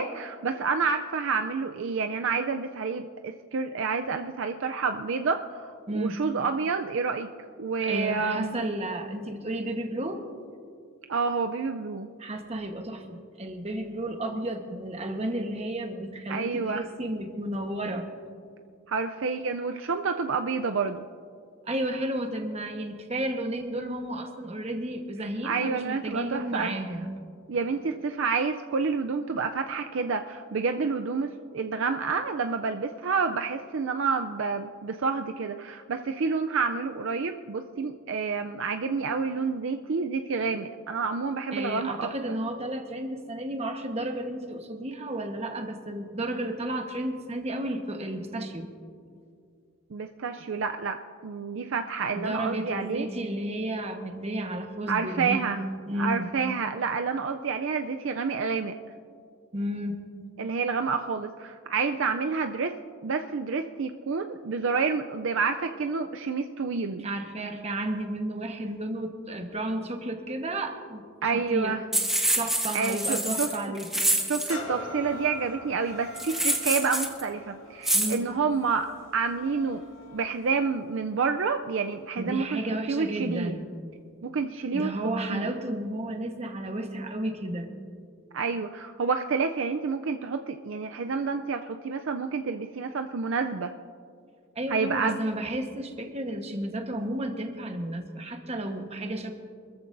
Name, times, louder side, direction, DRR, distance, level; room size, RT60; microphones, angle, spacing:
voice 1, 0.0-7.3 7.6-8.6 11.1-12.1 16.3-16.8 18.9-21.0 25.4-26.7 27.5-42.4 49.9-51.0 51.2-53.1 54.9-55.6 56.0-58.7 60.4-62.7 63.0-67.1 71.2-71.8 72.7-73.5 74.3-79.8 80.1-83.6 84.2-84.9 85.3-85.6 88.3-93.7 94.7-95.2, right 5 dB, 60° right, 6 dB, 0.5 m, -29 dB
voice 2, 5.9-6.2 7.8-10.2 12.2-18.1 21.7-27.1 41.5-48.7 52.2-55.5 55.9-56.3 59.5-60.0 67.0-71.8 72.4-74.3 77.9-78.3 82.2-83.7 84.7-87.7 94.5-99.3, right 1 dB, 30° right, 4 dB, 1.2 m, -32 dB
sound 1, 71.9-74.5 76.2-77.2 77.8-78.2, right 1 dB, ahead, 0.8 m, -26 dB
sound 2, 74.5-82.1 82.7-82.8, left 1 dB, 65° left, 2.0 m, -44 dB
26.5 x 14.0 x 2.6 m, 2.3 s
head